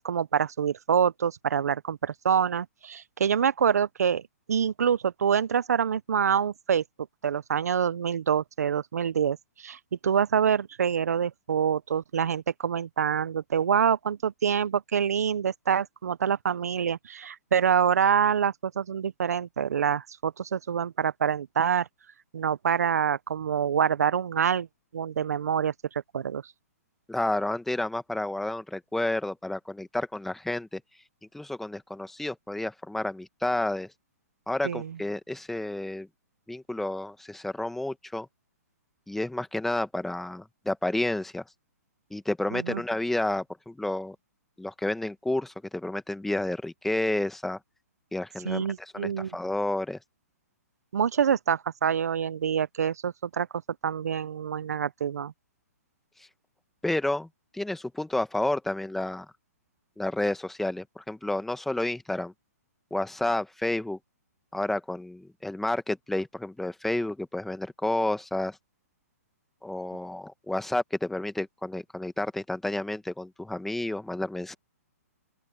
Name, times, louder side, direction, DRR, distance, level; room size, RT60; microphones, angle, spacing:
voice 1, 0.0-4.2 4.5-6.8 7.2-21.9 22.3-24.7 24.9-25.7 26.1-26.4 34.6-35.0 42.5-42.8 48.4-49.4 50.9-53.5 53.8-55.3, right 7 dB, 80° right, 0.7 m, -26 dB
voice 2, 27.1-30.8 31.3-33.9 34.5-36.1 36.5-38.3 39.1-41.4 42.1-44.2 44.6-47.6 48.1-50.0 56.8-57.3 57.5-59.2 60.0-62.3 62.9-64.0 64.5-68.6 69.6-74.6, left 1 dB, 5° left, 1.3 m, -30 dB
open air
hypercardioid pair, 145°, 8 cm